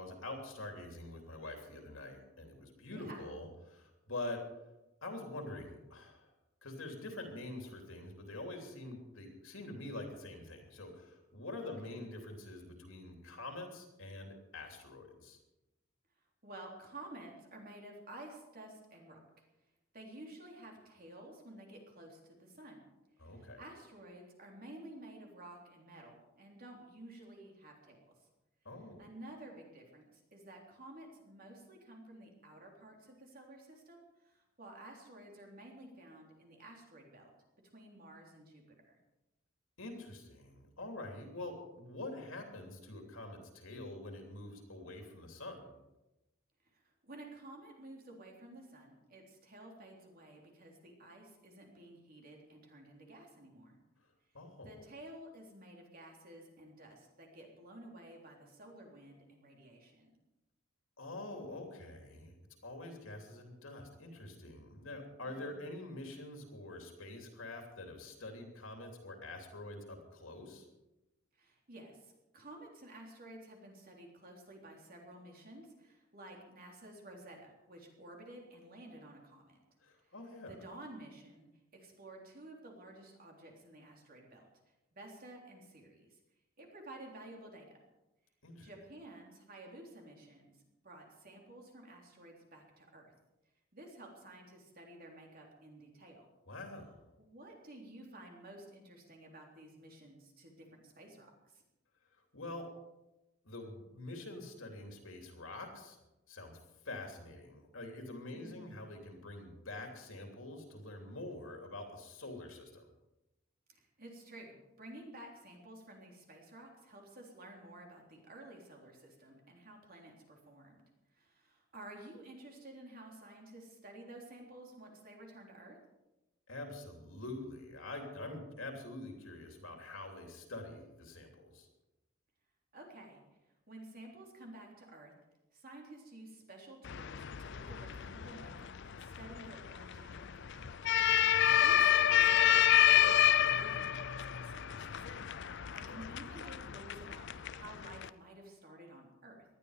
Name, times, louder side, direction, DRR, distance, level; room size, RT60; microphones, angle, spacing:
voice 1, 0.0-4.4 5.0-6.3 6.6-15.4 23.2-23.6 28.6-29.0 39.8-45.7 54.3-54.9 61.0-62.3 62.6-70.7 79.8-80.5 88.4-88.7 96.5-97.1 102.3-102.6 103.4-106.0 106.3-106.6 106.8-112.9 126.5-131.7 141.3-141.5, left 2 dB, 75° left, 3 dB, 3.1 m, -46 dB
voice 2, 2.9-3.3 11.6-12.0 16.4-19.2 19.9-22.8 23.2-28.0 29.0-37.3 37.7-39.0 46.7-53.8 54.6-60.1 65.2-65.7 71.4-79.6 80.0-81.5 81.7-84.5 84.9-86.2 86.6-87.8 88.6-93.1 93.7-96.3 97.2-101.6 108.3-108.7 113.7-120.8 121.1-125.8 132.7-133.2 133.7-135.1 135.5-149.5, right 1 dB, 45° right, 0 dB, 3.5 m, -53 dB
sound 1, 136.8-148.1, left 11 dB, 60° left, 0.5 m, -29 dB
18.5 x 12.0 x 5.1 m, 0.98 s
head